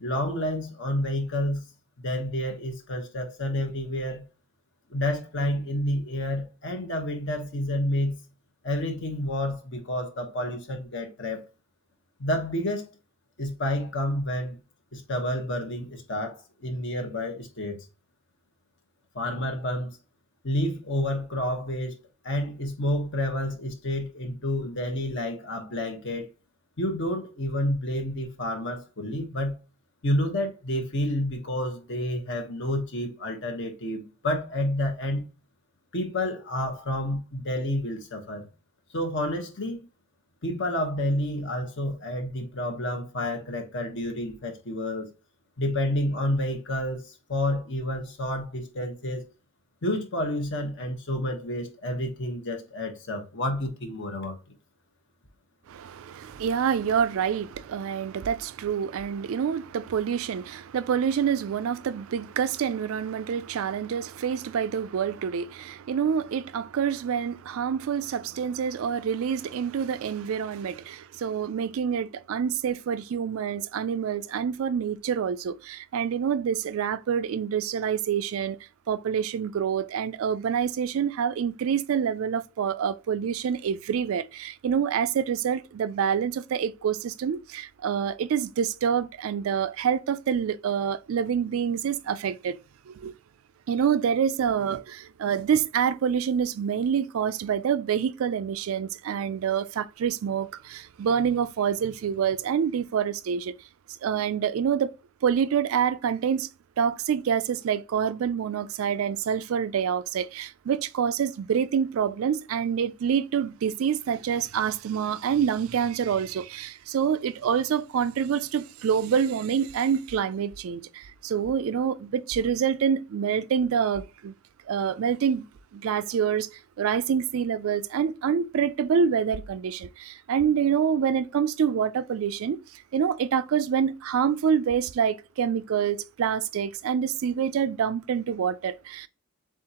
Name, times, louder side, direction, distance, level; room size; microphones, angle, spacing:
voice 1, 0.0-1.6 2.0-4.2 4.9-8.2 8.6-11.4 12.2-12.9 13.4-14.6 14.9-17.8 19.1-20.0 20.4-21.9 22.2-26.3 26.8-29.6 30.0-35.2 35.9-38.5 38.9-39.8 40.4-45.1 45.6-49.2 49.8-54.4, left 1 dB, 55° left, 1.2 m, -29 dB
voice 2, 55.7-78.6 78.9-92.6 92.9-93.1 93.7-103.5 104.0-104.9 105.2-106.5 106.8-124.3 124.7-125.4 125.7-126.5 126.8-132.6 132.9-139.1, right 7 dB, 65° right, 0.3 m, -27 dB
7.3 x 2.5 x 2.9 m
head